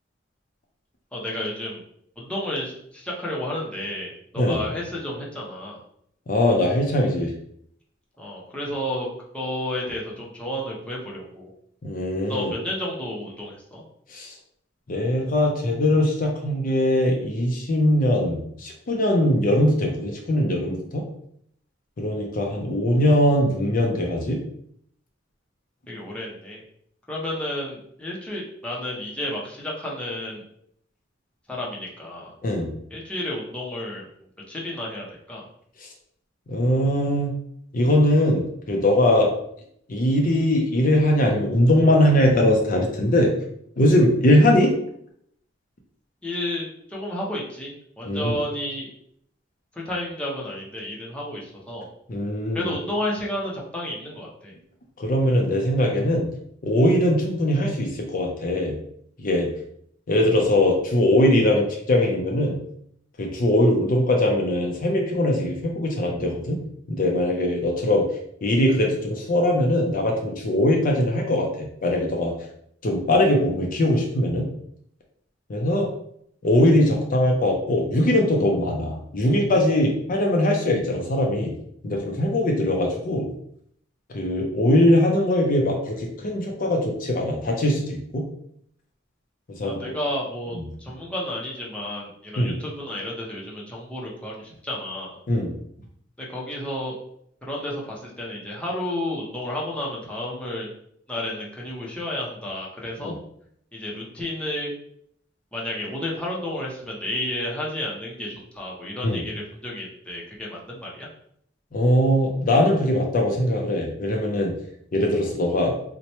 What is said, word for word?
어, 내가 요즘 운동을 시- 시작하려고 하는데, 응. 너가 헬스 좀 했잖아. 아, 나 헬창이지. 어, 그래서 그거에 대해서 좀 조언을 구해보려고. 너 몇 음, 년 정도 운동했어? 내가 제대로 시작한 게 이십 년, 십구 년 여름부터 했거든. 십구 년 여름부터. 그러니까 한 오 년, 육 년 돼가지. 되게 오래 했네. 그러면은 일주일, 나는 이제 막 시작하는 사람이니까, 응. 일주일에 운동을 뭐 며칠이나 해야 될까? 음, 이거는 그 너가 일이 일을 하냐 아니면 운동만 하냐에 따라서 다를 텐데 요즘 일하니? 일 조금 하고 있지. 음, 완전히 풀타임 잡은 아닌데 일은 하고 있어서, 그래도 음. 운동할 시간은 적당히 있는 것 같아. 그러면은 내 생각에는 오 일은 충분히 할 수 있을 것 같아. 이게 예를 들어서 주 오 일 일하는 직장인이면은 그 주 오 일 운동까지 하면은 삶이 피곤해서 이게 회복이 잘 안 되거든. 근데 만약에 너처럼 일이 그래도 좀 수월하면은 나 같으면 주 오 일까지는 할 것 같아. 만약에 너가 좀 빠르게 몸을 키우고 싶으면은. 그래서 오 일이 적당할 것 같고 육 일은 또 너무 많아. 육 일까지 하려면 할 수야 있잖아, 사람이. 근데 그럼 회복이 느려가지고 그 오 일 하는 거에 비해 막 그렇게 큰 효과가 좋지가 않아. 다칠 수도 있고. 아, 그래서 내가 뭐 음, 전문가는 아니지만 이런 음, 유튜브나 이런 데서 요즘은 정보를 구하기 쉽잖아. 음, 근데 거기서 그런 데서 봤을 때는 이제 하루 운동을 하고 나면 다음을 날에는 근육을 쉬어야 한다. 그래서 음, 이제 루틴을 만약에 오늘 팔 운동을 했으면 내일 하지 않는 게 좋다. 뭐 이런 음. 얘기를 본 적이 있는데 그게 맞는 말이야? 어, 나는 그게 맞다고 생각을 해. 왜냐면은 예를 들어서 너가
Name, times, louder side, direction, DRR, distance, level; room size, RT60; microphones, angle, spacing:
voice 1, 1.1-1.8 2.2-5.8 8.2-9.1 9.3-11.5 12.3-13.8 25.9-26.6 27.1-30.4 31.5-32.3 32.9-34.0 34.5-35.5 46.2-48.9 49.7-51.9 52.5-54.6 89.6-95.2 96.2-96.9 97.4-100.7 101.1-103.2 103.7-104.7 105.5-111.1, left 1 dB, 5° left, -4 dB, 0.7 m, -31 dB
voice 2, 6.3-7.3 11.8-12.5 14.1-14.4 14.9-21.0 22.0-24.4 32.4-32.7 35.8-35.9 36.5-37.3 37.7-39.3 39.9-43.3 43.8-44.7 48.1-48.3 52.1-52.7 55.0-56.3 56.6-58.7 59.2-59.5 60.1-62.6 63.2-66.6 66.9-68.0 68.4-72.3 72.8-74.4 75.5-75.9 76.4-81.5 81.8-83.3 84.1-88.2 89.5-89.9 90.6-90.7 92.4-92.6 95.3-95.6 103.0-103.1 109.0-109.2 111.7-114.5 114.9-115.7, left 1 dB, 45° left, 1 dB, 0.5 m, -21 dB
2.9 x 2.2 x 4.1 m, 0.69 s
head